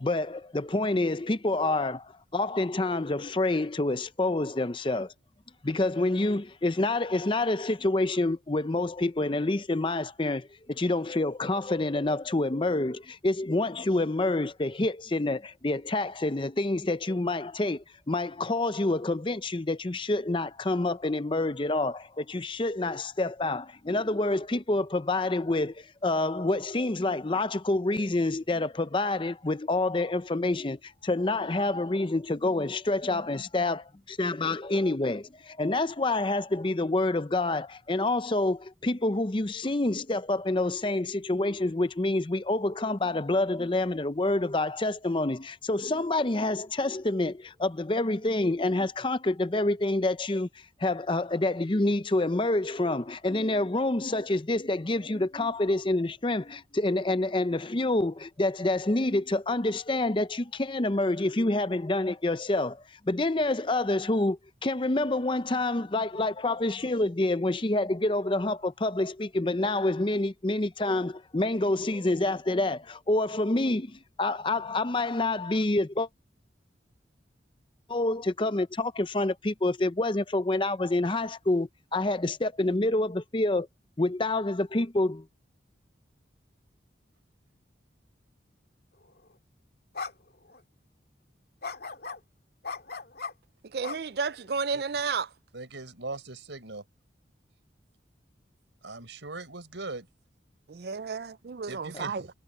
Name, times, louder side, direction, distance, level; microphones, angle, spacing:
voice 1, 0.0-5.1 5.6-50.5 50.8-76.1 77.9-83.7 84.0-85.2, left 2 dB, 25° left, 0.6 m, -27 dB
sound 1, 89.1-89.3 89.9-90.1 90.5-90.6 91.6-92.2 92.6-93.3 93.8-94.6, left 4 dB, 55° left, 2.4 m, -37 dB
voice 2, 93.7-95.3 100.7-102.2, right 5 dB, 55° right, 0.5 m, -32 dB
voice 3, 95.5-96.8 98.8-100.1 101.7-102.3, right 3 dB, 85° right, 4.9 m, -40 dB
head